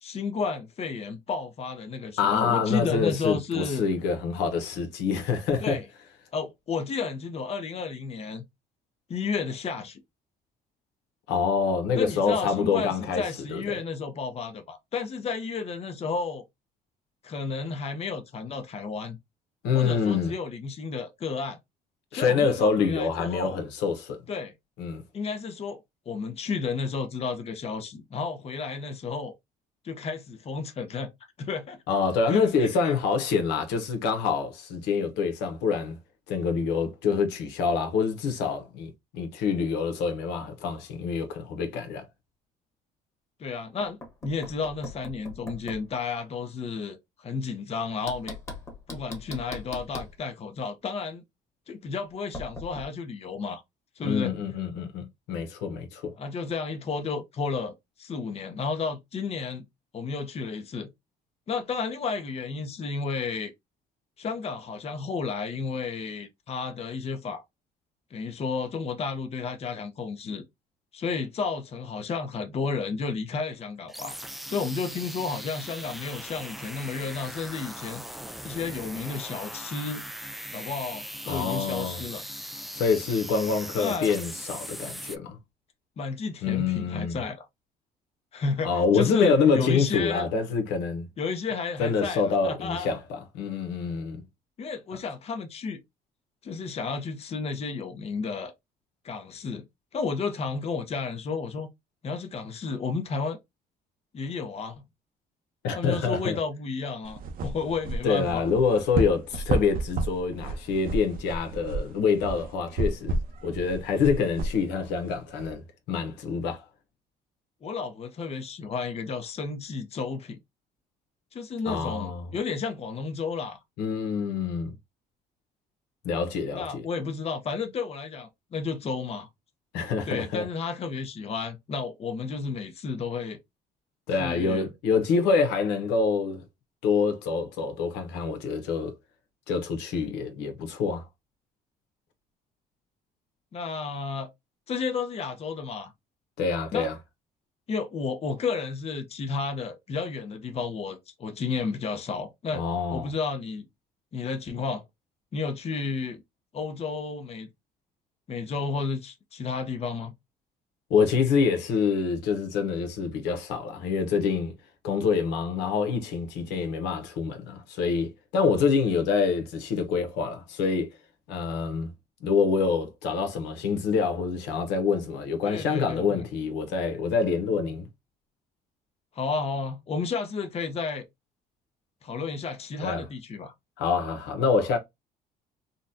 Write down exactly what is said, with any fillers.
新冠肺炎爆发的那个时候，啊、我记得那时候是不是一个很好的时机？对，呃，我记得很清楚，二零二零年一月的下旬。哦，那个时候差不多刚开始，在十一月那时候爆发的吧？但是在一月的那时候，可能还没有传到台湾，嗯、或者说只有零星的个案，所以那个时候旅游还没有很受损。对，嗯，应该是说我们去的那时候知道这个消息，然后回来那时候。就开始封城了，对哦，对啊，那也算好险啦，就是刚好时间有对上，不然整个旅游就会取消啦，或者至少你你去旅游的时候也没办法很放心，因为有可能会被感染。对啊，那你也知道，那三年中间大家都是很紧张，然后每不管去哪里都要戴戴口罩，当然就比较不会想说还要去旅游嘛，是不是？嗯嗯嗯嗯嗯，没错没错。啊，就这样一拖就拖了四五年，然后到今年。我们又去了一次，那当然另外一个原因是因为香港好像后来因为它的一些法，等于说中国大陆对它加强控制，所以造成好像很多人就离开了香港吧，所以我们就听说好像香港没有像以前那么热闹，甚至以前一些有名的小吃搞不好都已经消失了，哦、所以是观光客变少的感觉吗？满记甜品还在了。哦，我是没有那么清楚啦，但是可能有一些还真的受到影响吧。嗯嗯嗯，因为我想他们去就是想要去吃那些有名的港式，那我就常跟我家人说，我说你要吃港式，我们台湾也有啊，他们就说味道不一样啊，我我也没办法。对啦，如果说有特别执着哪些店家的味道的话，确实我觉得还是可能去一趟香港才能满足吧。我老婆特别喜欢一个叫生记粥品，就是那种有点像广东粥啦。哦、嗯，了解了解。那我也不知道，反正对我来讲那就粥嘛。对，但是她特别喜欢，那我们就是每次都会。对啊，有有机会还能够多走走多看看，我觉得就就出去也也不错啊。那这些都是亚洲的嘛？对呀、啊、对呀、啊。因为我我个人是其他的比较远的地方我，我我经验比较少。那我不知道你、哦、你的情况，你有去欧洲、美美洲或者其他地方吗？我其实也是，就是真的就是比较少啦，因为最近工作也忙，然后疫情期间也没办法出门啊，所以，但我最近有在仔细的规划啦，所以，嗯。如果我有找到什么新资料，或者是想要再问什么有关香港的问题，对对对对我再我再联络您。好啊，好啊，我们下次可以再讨论一下其他的地区吧。好啊，好好，那我下。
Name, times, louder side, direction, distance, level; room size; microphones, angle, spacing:
voice 1, 0.0-3.8 5.6-5.8 6.3-8.4 9.1-10.0 11.9-16.4 17.2-19.2 19.7-21.6 22.1-23.6 24.3-24.5 25.1-25.8 26.1-29.3 29.8-31.1 31.4-31.8 32.3-32.9 43.4-48.4 48.9-51.2 51.7-53.6 54.0-54.3 56.2-59.7 59.9-60.9 61.5-63.5 64.2-67.4 68.1-70.4 70.9-74.2 74.5-78.2 78.4-80.0 80.5-82.2 83.8-84.1 86.0-87.5 88.3-90.3 91.2-92.9 94.6-95.8 96.4-98.5 99.0-99.7 99.9-101.7 102.0-103.4 104.1-104.8 105.7-108.5 117.6-120.4 121.3-123.6 126.5-129.3 130.1-133.4 134.2-134.7 143.5-144.3 144.7-145.9 146.7-146.9 147.7-152.6 152.9-153.7 154.1-154.8 155.3-156.2 156.5-157.5 158.3-160.1 175.4-176.3 179.1-181.0 182.0-183.5, left 5 dB, 40° left, 0.7 m, -32 dB
voice 2, 2.2-5.8 11.3-13.2 13.5-13.8 19.6-20.3 22.1-24.2 24.8-25.0 31.9-36.0 36.3-42.1 54.0-56.1 81.3-82.0 82.7-85.4 86.4-87.2 88.6-91.1 91.8-94.2 105.6-106.4 108.0-113.2 113.4-115.6 115.9-116.6 121.7-122.2 123.8-124.8 126.0-126.8 129.7-130.4 134.1-136.4 136.8-138.9 139.5-141.1 146.4-146.9 152.5-153.1 160.9-164.5 164.8-171.0 171.3-171.9 172.2-177.9 182.8-183.0 183.8-184.8, left 5 dB, 90° left, 0.9 m, -26 dB
Knock, 43.8-45.9 48.1-50.2 52.3-52.9, left 2 dB, 15° left, 1.3 m, -40 dB
sound 1, 73.9-85.2, equal, ahead, 0.3 m, -40 dB
sound 2, 107.0-115.5, right 2 dB, 60° right, 0.8 m, -32 dB
3.9 x 2.2 x 2.6 m
cardioid pair, 110°, 17 cm